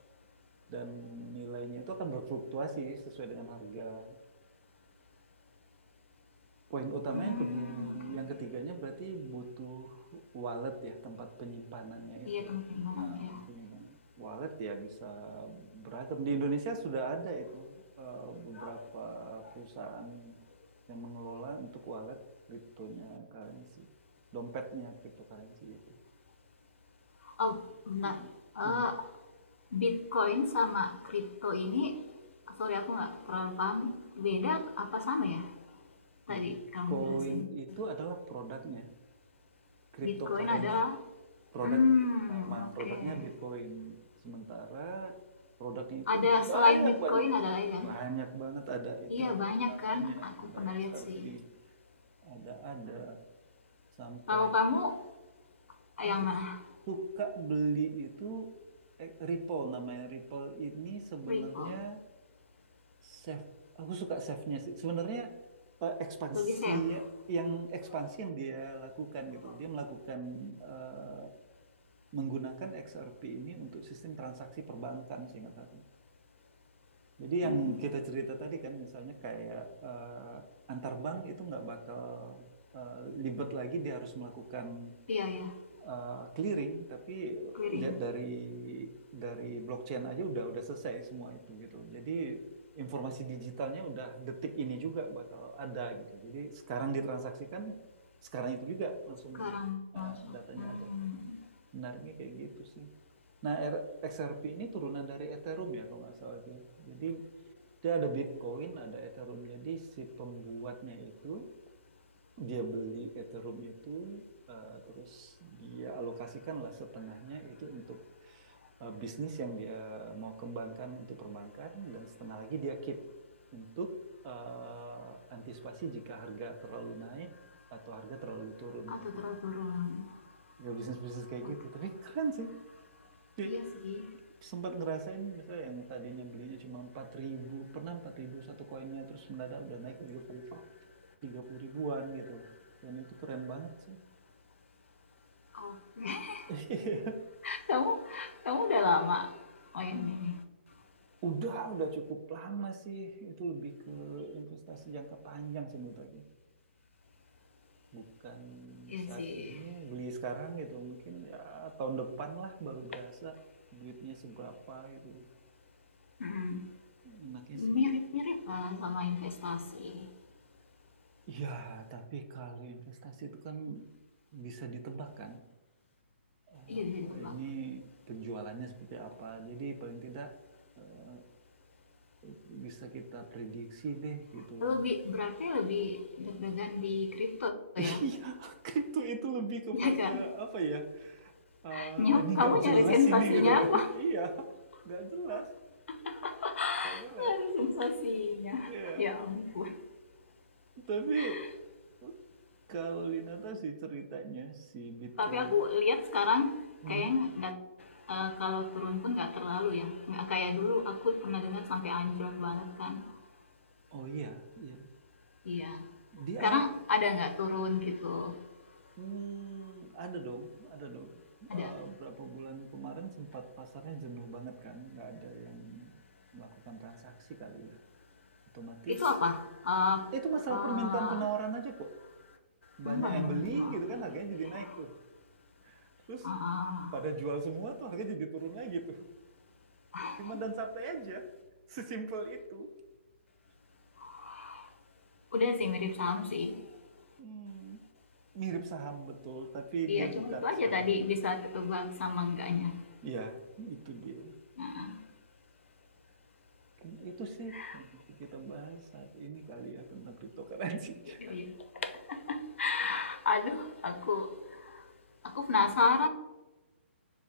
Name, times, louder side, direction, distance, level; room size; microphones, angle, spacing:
voice 1, 0.7-4.2 6.7-12.6 13.0-20.4 20.9-22.2 22.5-23.9 24.3-25.0 25.3-25.9 27.4-27.5 28.0-28.3 28.6-28.8 36.3-36.6 36.9-38.9 39.9-40.7 41.5-41.8 42.3-45.1 45.6-47.2 47.8-49.3 49.7-51.5 52.2-53.2 54.0-54.5 56.0-56.3 56.9-58.5 59.0-62.0 63.0-63.4 63.8-65.3 65.8-71.3 72.1-75.8 77.2-82.4 82.7-84.9 85.8-92.4 92.7-97.8 98.3-99.6 99.9-100.9 101.7-102.9 103.4-107.2 107.8-111.5 112.4-118.0 118.2-118.5 118.8-123.0 123.5-123.9 124.2-127.3 127.7-129.3 130.6-132.5 133.4-133.8 134.4-140.6 141.2-142.5 142.8-144.0 146.5-147.2 151.2-156.2 157.9-163.4 163.7-165.2 167.0-167.6 171.3-173.8 174.3-175.4 176.5-180.3 180.8-181.2 182.2-184.8 187.8-191.3 191.6-193.7 193.9-194.5 194.8-195.5 196.8-197.3 198.6-199.1 200.9-201.4 202.0-202.1 202.7-205.6 206.8-207.1 213.9-214.9 216.1-216.6 219.0-226.0 226.3-227.8 228.5-229.0 230.1-231.9 232.8-234.9 235.6-236.3 236.9-239.0 240.2-241.2 241.7-242.7 247.2-247.8 248.3-250.9 253.0-254.4 256.8-261.4, right 4 dB, 30° right, 0.4 m, -39 dB
voice 2, 7.1-8.4 12.3-13.4 18.5-18.8 19.4-19.5 27.4-27.6 27.9-28.2 28.6-29.0 29.7-32.0 32.5-35.5 36.3-37.8 40.0-41.0 41.6-43.2 46.1-48.0 49.1-51.3 54.3-55.0 56.0-56.5 61.2-61.8 66.3-66.8 77.4-77.8 85.1-85.5 87.6-88.0 99.4-101.4 128.9-130.1 131.4-131.5 133.5-134.1 145.5-146.5 147.4-149.4 149.7-150.4 158.9-159.6 166.2-166.6 167.5-170.1 176.7-177.4 184.6-188.0 189.7-190.3 191.7-193.9 195.3-195.4 195.9-199.8 201.2-201.4 205.2-206.6 206.9-207.5 207.8-213.1 215.4-215.8 216.4-218.4 221.5-221.8 228.9-230.1 230.5-231.3 232.8-233.8 234.5-234.7 236.2-236.9 239.9-240.4 244.0-244.7 245.3-246.6 249.9-252.8 254.6-255.0 257.5-257.8 261.2-261.5 261.8-264.8 265.2-266.1, left 4 dB, 75° left, 0.5 m, -31 dB
6.7 x 2.3 x 2.6 m
hypercardioid pair, 155°, 7 cm